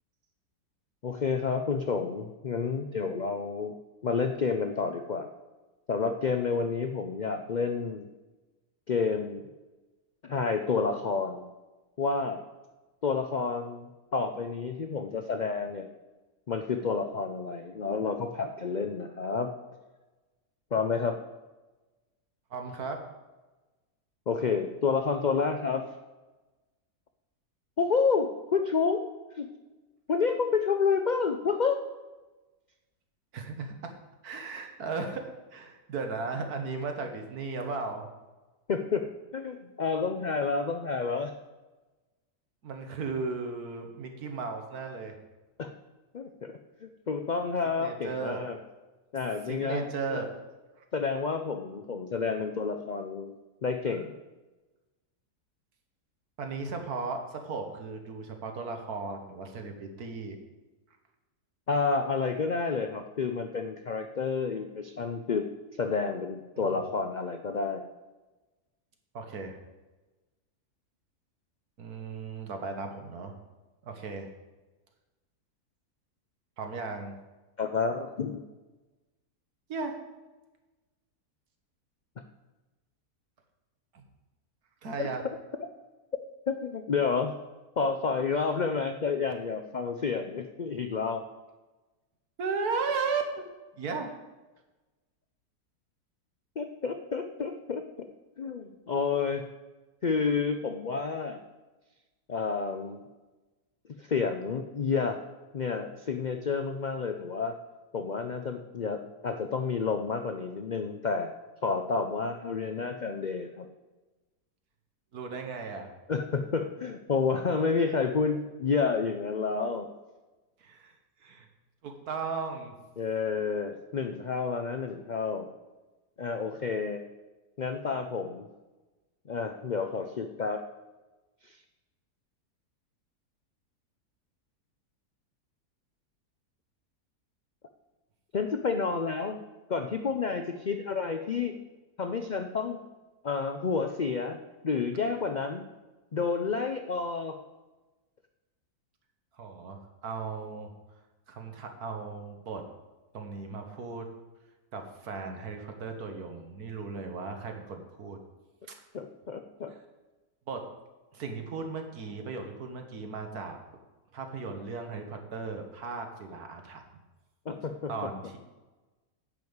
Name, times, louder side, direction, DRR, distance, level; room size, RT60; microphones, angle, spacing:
voice 1, 1.0-3.7 4.0-5.3 5.9-8.1 8.9-9.5 10.2-11.5 12.0-12.4 13.0-15.9 16.5-19.5 20.7-21.2 24.3-25.9 27.8-29.0 29.3-29.5 30.1-31.8 38.7-39.0 39.3-41.3 45.6-45.7 46.1-48.6 49.1-50.2 50.9-53.3 53.6-54.2 61.7-65.5 65.8-67.9 77.6-78.4 85.0-85.1 86.5-87.3 87.8-91.2 96.6-98.1 98.4-99.4 100.0-101.4 102.3-103.0 104.0-105.2 105.5-107.6 107.9-111.3 111.6-113.7 116.1-119.9 123.0-125.5 126.2-127.0 127.6-128.5 129.3-130.6 131.4-131.6 138.3-139.4 139.7-141.5 142.0-142.8 143.2-144.4 144.6-145.7 146.1-147.4 158.9-159.7 167.5-167.9, left 5 dB, 90° left, 6 dB, 0.4 m, -30 dB
voice 2, 22.5-23.0 33.3-33.7 34.2-35.2 35.5-38.1 42.6-45.2 47.8-48.5 49.5-50.4 50.8-50.9 56.4-60.4 66.6-66.9 69.1-69.6 71.8-73.3 73.8-74.3 76.6-77.1 79.7-80.0 83.9-84.0 84.8-85.2 92.4-93.4 93.7-94.1 115.1-115.9 120.6-121.0 121.2-121.5 121.8-122.7 149.4-150.7 151.3-152.6 153.1-154.1 154.7-158.2 160.5-160.6 161.1-163.6 164.1-166.8 167.9-168.4, right 4 dB, 75° right, 4 dB, 1.8 m, -36 dB
10.5 x 5.4 x 7.9 m, 1.1 s
omnidirectional pair, 1.6 m